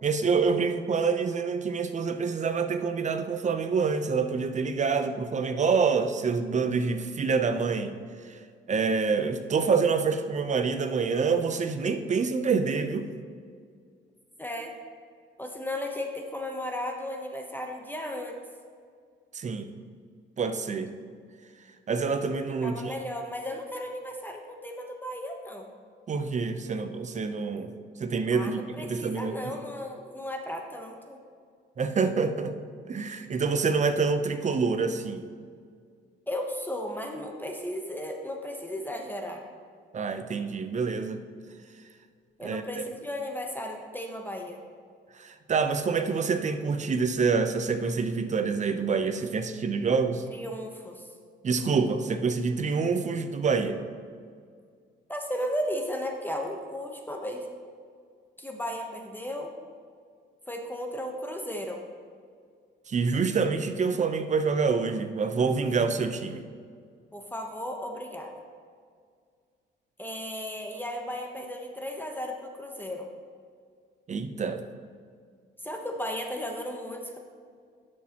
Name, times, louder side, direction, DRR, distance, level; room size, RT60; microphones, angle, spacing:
voice 1, 0.0-7.9 8.2-8.4 8.7-13.1 19.3-19.7 20.4-20.9 21.9-22.9 26.1-27.7 28.0-29.5 31.8-32.5 32.9-35.3 39.9-41.2 42.4-42.6 45.2-50.2 51.4-53.8 62.9-66.5 74.1-74.6, right 5 dB, 35° right, 9 dB, 0.7 m, -27 dB
voice 2, 14.4-14.7 15.4-18.4 22.6-25.7 28.3-31.2 36.3-39.4 42.4-44.6 50.3-51.1 55.1-57.5 58.4-59.5 60.5-61.8 67.1-68.3 70.0-73.1 75.6-77.2, left 1 dB, 10° left, 2 dB, 0.9 m, -35 dB
11.5 x 6.4 x 2.9 m, 2.1 s
cardioid pair, 90°, 20 cm